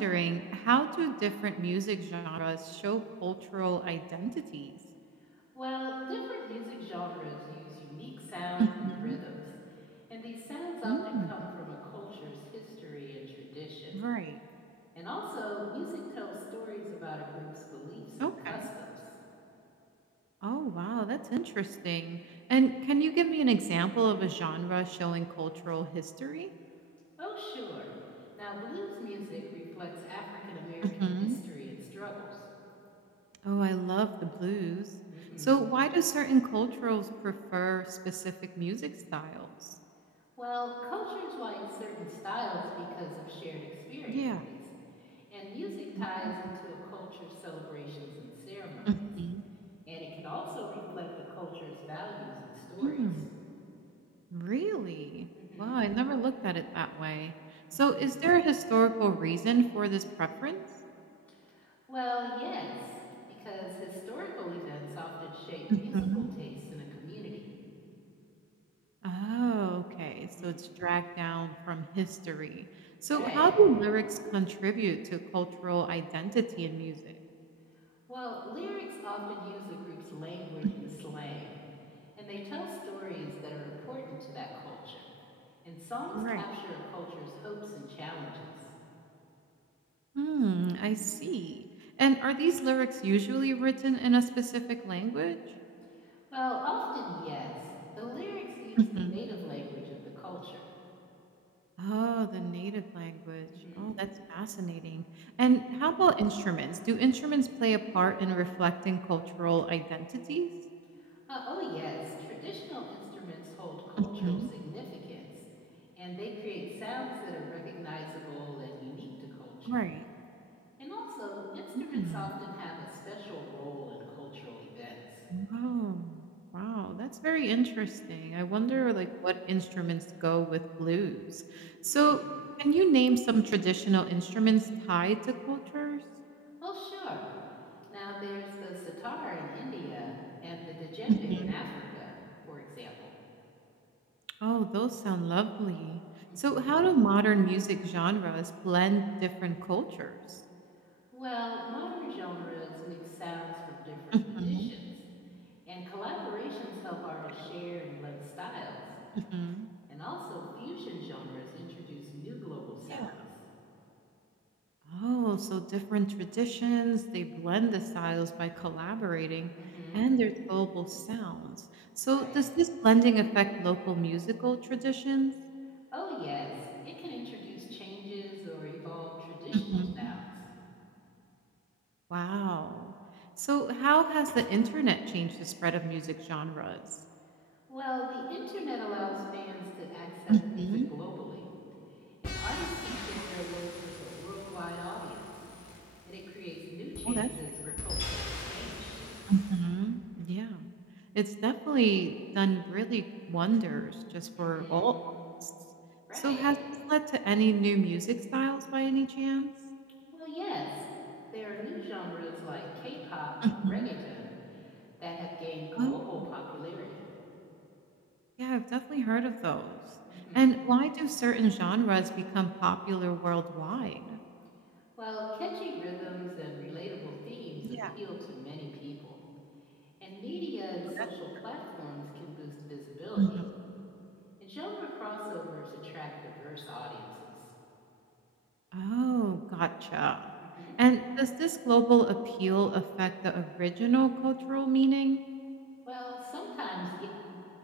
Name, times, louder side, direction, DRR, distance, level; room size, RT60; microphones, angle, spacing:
voice 1, 0.0-4.7 8.6-9.2 10.8-11.3 13.9-14.4 18.2-18.5 20.4-22.2 22.5-26.5 30.8-31.4 33.4-34.9 35.4-39.7 44.1-44.4 46.0-46.3 48.9-49.4 52.8-53.3 54.3-55.3 55.6-57.3 57.7-60.7 65.7-66.3 69.0-72.6 73.0-77.1 80.6-80.7 86.1-86.4 90.2-91.6 92.0-95.4 98.8-99.2 101.8-103.5 103.8-105.0 105.4-110.5 114.0-114.5 119.7-120.0 121.8-122.3 125.3-126.3 126.5-132.2 132.6-136.0 141.1-141.5 144.4-146.0 146.4-150.4 154.1-154.7 159.1-159.7 162.9-163.1 164.9-169.5 169.9-171.6 172.0-175.3 179.5-180.1 182.1-182.9 183.4-186.8 190.3-190.9 197.1-197.3 199.3-200.7 201.1-204.9 206.2-206.6 206.9-209.5 213.4-213.9 215.8-216.3 218.4-219.8 220.3-224.2 227.7-227.9 231.0-231.1 233.2-233.4 238.7-240.3 240.8-245.2, right 6 dB, 70° right, 14 dB, 0.3 m, -29 dB
voice 2, 5.3-14.0 14.9-18.9 27.2-32.4 35.1-35.6 40.4-44.6 45.0-49.1 49.9-53.1 55.3-55.8 57.7-58.2 61.5-63.0 63.3-67.5 70.3-70.6 73.1-73.5 78.1-81.5 82.2-85.0 85.6-88.5 96.0-100.6 103.6-103.9 111.0-115.3 116.0-119.8 120.8-125.2 128.7-128.9 131.9-132.3 136.6-137.3 137.9-142.2 142.5-143.1 146.2-146.8 151.1-154.2 154.4-154.8 155.7-158.8 159.9-163.2 169.5-170.0 172.1-172.4 175.9-180.2 187.7-191.4 192.1-195.2 196.1-199.1 204.4-204.9 206.1-206.4 210.1-210.8 211.3-217.0 220.1-220.5 225.0-227.6 227.9-229.2 230.0-233.4 234.4-237.5 240.5-240.8 245.8-247.1, equal, 10° left, -7 dB, 3.4 m, -41 dB
sound 1, 192.2-196.5 196.9-199.6, left 2 dB, 45° left, 3.4 m, -41 dB
25.0 x 12.5 x 3.6 m, 2.9 s
head